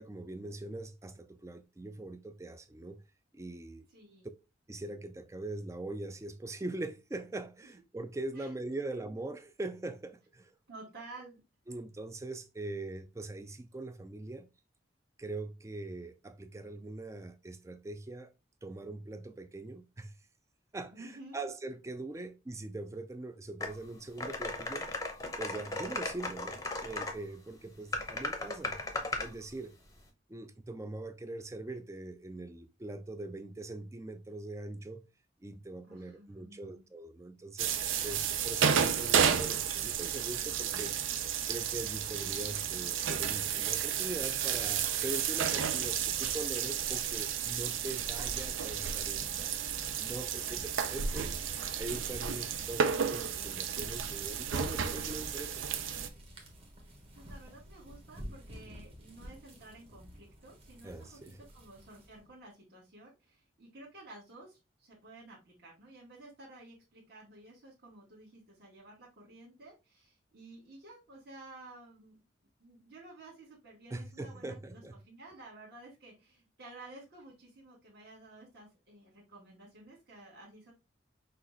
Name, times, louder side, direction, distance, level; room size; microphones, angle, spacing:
voice 1, 0.0-3.0 3.3-3.9 4.7-10.5 11.7-14.5 15.2-18.3 18.6-20.1 20.7-24.9 25.4-28.8 29.2-29.7 30.3-35.1 35.4-41.0 41.5-49.5 50.0-55.7 60.8-61.4 73.9-75.0, right 2 dB, 15° right, 0.3 m, -42 dB
voice 2, 3.9-4.3 8.3-9.0 10.7-11.4 20.9-21.4 22.1-22.3 35.9-36.8 57.1-72.2 72.6-80.7, right 2 dB, 55° right, 1.6 m, -53 dB
sound 1, 23.6-23.7 24.2-27.1 27.9-29.3, left 2 dB, 15° left, 0.7 m, -36 dB
sound 2, 37.6-56.1, right 7 dB, 85° right, 0.5 m, -32 dB
sound 3, 47.9-62.3, equal, 30° right, 1.2 m, -52 dB
5.8 x 2.4 x 3.1 m
head